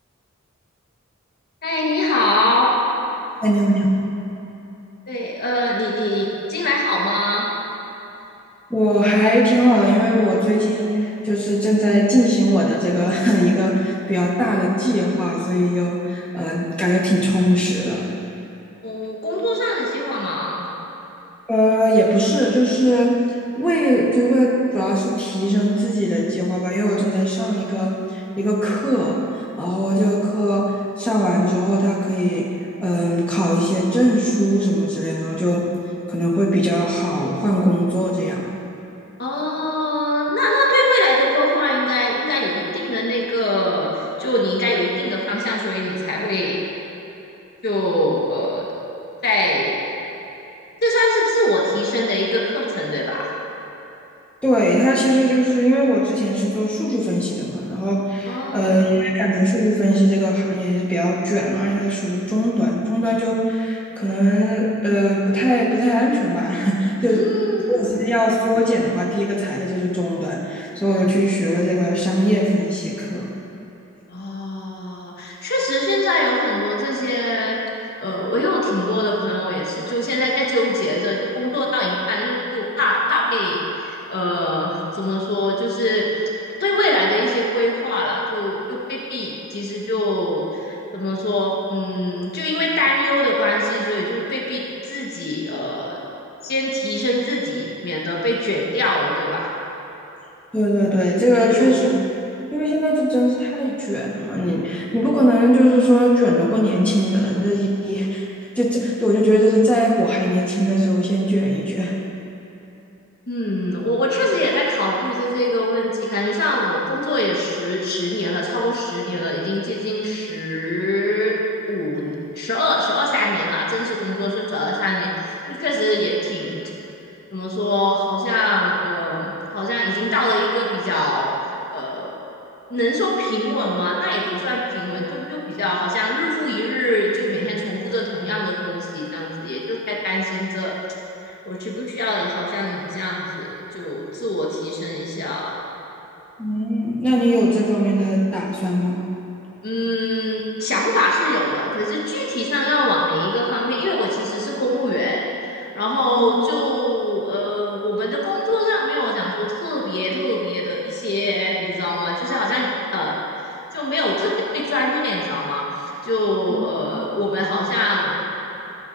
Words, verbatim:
哎，你好。哎，你好，你好，对，呃，你你近来好吗？我还挺好的，因为我最近就是正在进行我的这个一个比较大的计划，所以就呃感觉挺充实的。嗯，工作上的计划吗？呃，也不是，就是为就是为了主要是提升自己的计划吧，因为我正在上一个一个课，然后这个课上完之后，它可以嗯考一些证书什么之类的，然后就可能会比较好换工作这样。哦，那那对未来的规划应该应该有一定的那个，就你应该有一定的方向，所以你才会就呃，在这算是自我提升的一个课程，对吧？对，它其实就是因为我之前是做数据分析的嘛，然后，呃，因为哦，感觉数据分析这个行业是比较卷嘛，而且它属于中端，中端就可能呃不太不太安全吧。就如果嗯，是要缩减的话，第一个裁的就是中端，所以我就去学了这个商业分析课。哦，确实，现在有很多这些，呃，我有挺多的朋友也是，就现在在纠结着，就工作到一半，就就大大概，呃，怎么说，就是对未来的一些规划啦，就就未必，其实就怎么说，嗯，就因为担忧的关系，所以就未必自己呃，先提升自己，免得被卷掉了，对吧？对对对，这个确实，因为现在这真是太卷了，你你不可能就是说卷得过年轻人，这一一就这，我就觉得就是在我还年轻的时候先卷一卷。嗯，我我确实也在考虑这这个问题，感觉像我工作也十十年了，超过十年了，已经接近十五、十二、十二三年了。正式工作是十二三年，就确实也挺怎么说，好像呃，好像已经到了一个比较呃，能说平稳吗？那也不算平稳，就就比较好像日复一日，就每天重复着同样的东西，这样子，也就在担心着。我需不需要好像你这样子就自我提升一下？嗯，那你有这方面的打算吗？嗯，想法是有的，可是具体上要往哪一个方面？因为我其实是公务员，然后就呃，我们的工作上没有讲说特别特别的一些，你知道吗？就是好像呃，就没有特别会专业，你知道吗？就呃，我们好像。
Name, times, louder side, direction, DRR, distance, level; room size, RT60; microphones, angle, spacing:
voice 1, 1.6-2.7 5.1-7.4 18.8-20.7 39.2-46.6 47.6-48.6 49.2-49.8 50.8-53.3 58.3-58.8 67.1-67.9 74.1-86.0 86.6-96.0 96.4-99.5 101.4-101.9 113.3-121.4 121.7-125.1 125.5-126.6 127.3-132.1 132.7-140.7 141.3-145.5 149.6-168.2, left 1 dB, 50° left, -3 dB, 1.3 m, -22 dB
voice 2, 3.4-3.9 8.7-18.1 21.5-29.2 29.6-35.8 36.1-38.4 54.4-67.3 67.7-73.3 100.5-102.0 102.5-108.2 108.6-112.0 146.4-149.1 156.1-156.3 166.5-166.6, equal, 5° left, -6 dB, 1.2 m, -19 dB
15.0 x 8.3 x 2.6 m, 2.9 s
head